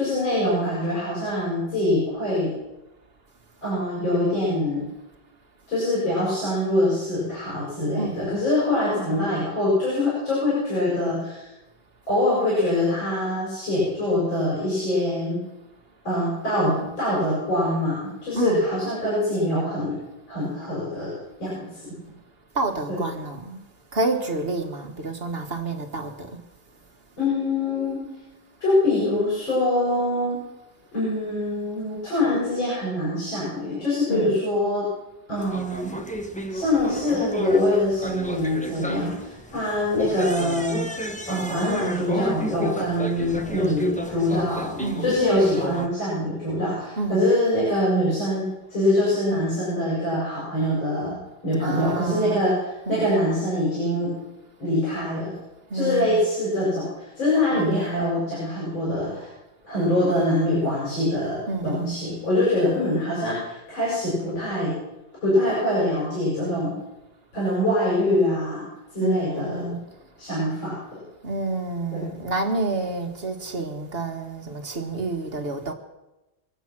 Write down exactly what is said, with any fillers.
就是那种感觉好像自己会，嗯，有一点就是比较深入的思考之类的。可是后来长大以后，就是会就会觉得，偶尔会觉得他写作的一些，嗯，道道德观嘛，就是好像跟自己没有很很合的样子。道德观哦，可以举例吗？比如说哪方面的道德？嗯，就比如说，嗯，突然之间很难想耶，就是比如说，嗯，像是挪威的森林这样，他那个，嗯，反正男主角都跟女主角就是有喜欢上女主角，可是那个女生其实就是男生的一个好朋友的女朋友，可是那个那个男生已经离开了，就是类似这种。只是它里面还有讲很多的很多的男女关系的东西，我就觉得嗯，好像开始不太不太会了解这种可能外遇啊之类的想法的。嗯，男女之情跟什么情欲的流动。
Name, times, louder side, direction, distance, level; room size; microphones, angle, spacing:
voice 1, 0.0-2.5 3.6-4.9 5.7-11.5 12.1-15.4 16.0-20.0 20.3-21.8 22.9-23.0 27.2-28.0 28.6-30.4 30.9-34.9 35.3-35.9 36.5-39.2 39.5-40.8 41.3-51.2 51.4-54.1 54.6-55.3 55.7-59.3 59.6-61.4 61.6-64.7 65.2-66.7 67.3-68.7 68.9-69.7 70.2-70.7 71.9-72.0, left 1 dB, 70° left, 7.9 m, -24 dB
voice 2, 18.3-18.7 22.5-23.6 23.9-26.4 34.1-34.4 38.9-39.2 44.8-45.1 47.0-47.2 49.3-49.5 51.6-52.4 52.8-53.3 55.7-56.2 57.5-58.1 61.5-62.0 68.0-68.3 69.0-69.8 71.2-75.7, right 2 dB, 30° right, 1.6 m, -29 dB
sound 1, 35.4-45.9, equal, 10° left, 0.4 m, -32 dB
24.0 x 8.2 x 6.1 m
omnidirectional pair, 2.2 m